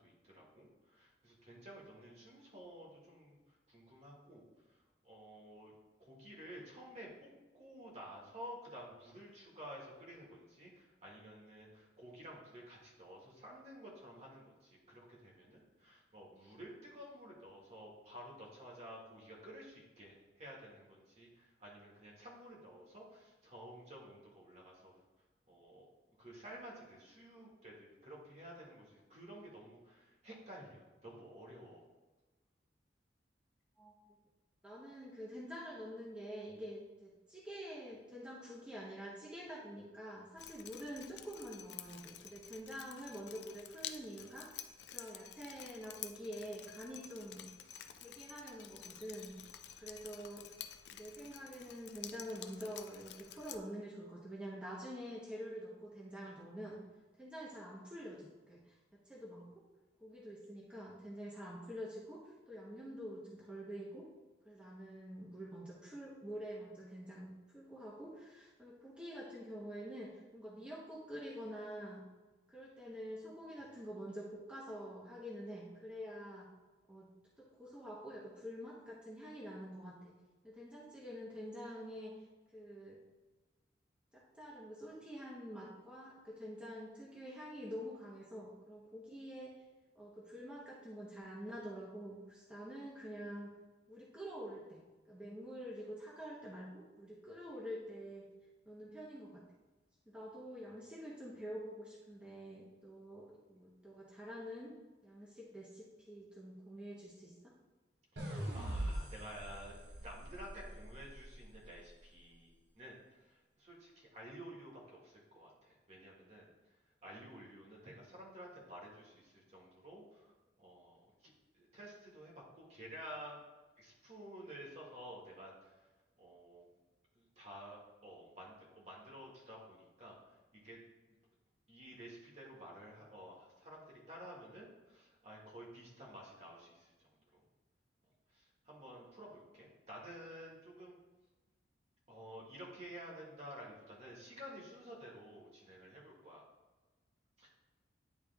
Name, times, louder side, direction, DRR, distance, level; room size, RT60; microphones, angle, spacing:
voice 1, 0.0-24.9 25.5-25.9 26.2-31.9 108.1-109.8 110.0-123.4 123.8-125.8 126.2-126.6 127.1-130.8 131.7-137.4 138.3-141.0 142.1-146.4 147.4-147.5, equal, 40° right, -2 dB, 1.7 m, -52 dB
voice 2, 34.6-44.5 44.9-47.5 48.0-49.4 49.8-50.6 50.9-56.8 57.2-58.8 59.0-59.4 60.0-64.0 64.4-72.0 72.5-76.5 76.9-77.1 77.4-80.1 80.4-82.1 82.5-83.0 84.1-89.5 89.9-93.5 93.9-94.8 95.1-98.3 98.7-99.4 100.1-104.8 105.0-107.5, equal, 5° right, -6 dB, 0.9 m, -47 dB
Drip, 40.4-53.6, left 10 dB, 70° left, 0.4 m, -51 dB
electric boom, 108.2-111.4, right 1 dB, 80° right, 1.2 m, -42 dB
10.0 x 3.4 x 3.4 m, 1.2 s
head